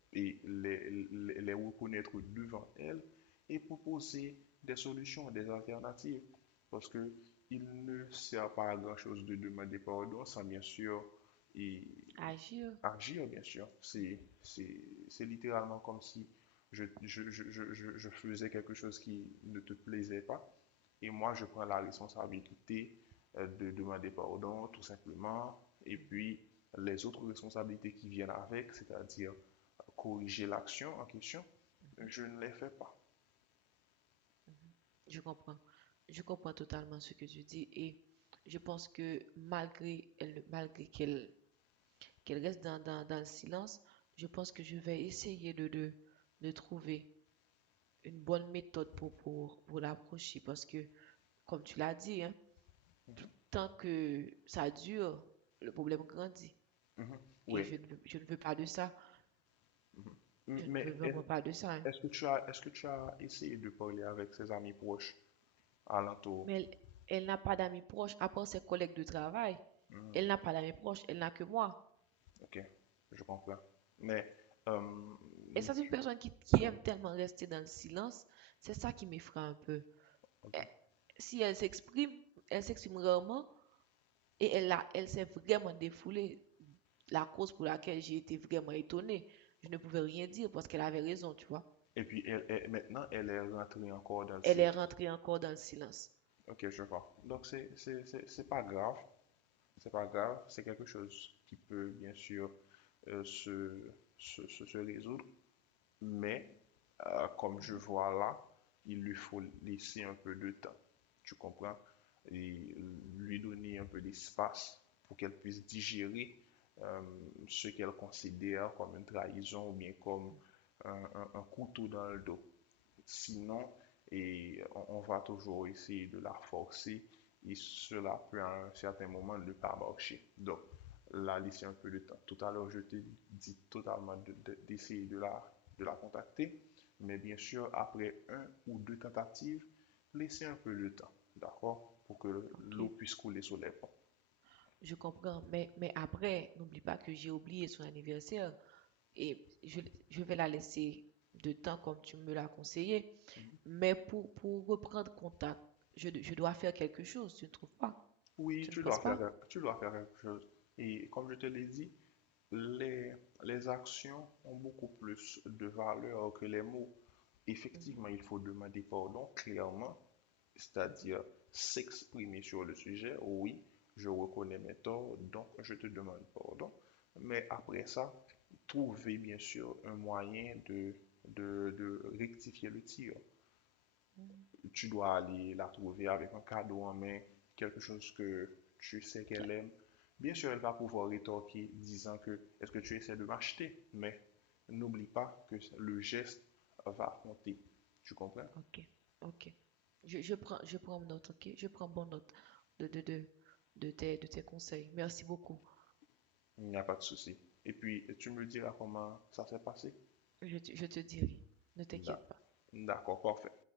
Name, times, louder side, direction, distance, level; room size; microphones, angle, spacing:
voice 1, 0.1-3.0 3.5-6.3 6.7-11.1 11.5-12.1 12.8-16.3 16.7-20.5 21.0-22.9 23.3-25.6 25.9-26.4 26.7-29.4 30.0-31.5 32.0-32.9 53.1-53.3 57.0-57.8 59.9-60.2 60.5-61.2 61.8-65.2 65.9-66.5 69.9-70.3 72.5-72.7 73.1-73.6 74.0-74.4 74.7-75.7 80.4-80.7 92.0-94.7 96.5-99.1 99.8-101.3 101.7-105.3 106.0-106.6 107.0-108.5 108.8-110.8 111.2-111.9 112.2-114.8 115.2-116.3 116.8-120.5 120.8-122.4 123.1-127.0 127.4-135.5 135.8-139.6 140.1-143.9 153.4-153.6 158.4-160.4 160.8-161.9 162.5-166.9 167.5-170.0 170.6-173.6 174.0-176.7 177.2-178.2 178.7-183.2 184.7-189.8 190.2-194.2 194.7-196.4 196.8-197.6 198.0-198.5 206.6-207.4 207.6-210.0 211.9-212.2 212.7-213.6, left 13 dB, 80° left, 0.6 m, -43 dB
voice 2, 12.2-12.8 32.0-32.1 34.5-34.7 35.1-37.9 38.5-41.3 42.0-45.9 46.4-47.0 48.0-51.1 51.5-52.3 53.2-53.3 53.5-55.2 55.6-56.5 57.5-57.8 58.1-59.2 60.6-61.9 66.5-66.7 67.1-69.6 70.1-71.7 75.6-80.1 80.5-80.6 81.2-82.2 82.5-83.4 84.4-86.4 87.1-91.6 94.4-96.1 142.8-142.9 144.5-148.8 149.2-149.4 149.6-151.0 151.4-155.5 156.0-157.5 157.8-157.9 159.0-159.2 184.2-184.4 189.4-189.5 198.7-198.8 199.2-199.5 200.0-205.8 210.4-211.4 211.8-212.2, right 15 dB, 55° right, 0.5 m, -40 dB
12.5 x 10.5 x 4.0 m
hypercardioid pair, 80°, 21 cm